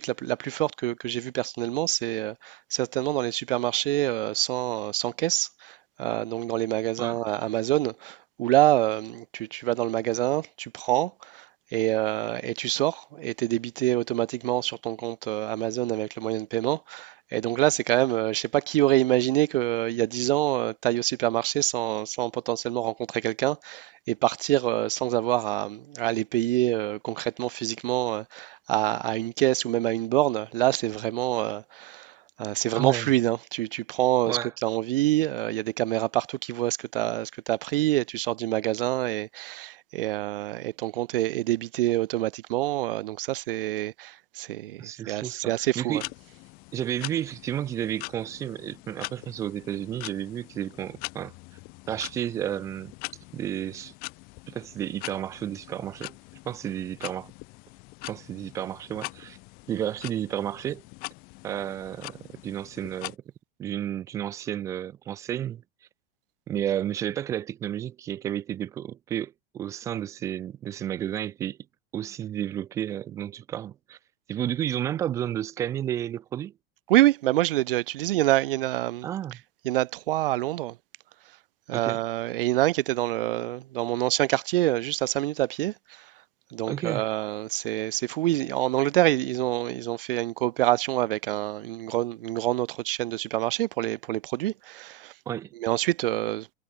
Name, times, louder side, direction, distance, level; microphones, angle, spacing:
voice 1, 0.0-11.5 11.7-32.1 32.4-46.0 76.9-79.1 79.6-80.8 81.7-86.0 86.5-95.1 95.6-96.5, right 16 dB, 60° right, 1.1 m, -26 dB
voice 2, 32.7-33.1 34.3-34.5 44.8-46.0 46.7-51.3 51.9-52.9 53.3-53.9 54.5-56.1 56.5-57.3 58.1-59.4 59.7-60.8 61.4-63.2 63.6-65.6 66.5-71.6 71.9-74.0 74.3-76.5 79.0-79.4 81.7-82.0 86.7-87.0 95.3-95.5, right 10 dB, 10° right, 0.4 m, -32 dB
sound 1, 45.9-63.1, left 27 dB, 30° left, 1.3 m, -43 dB
supercardioid pair, 175°, 31 cm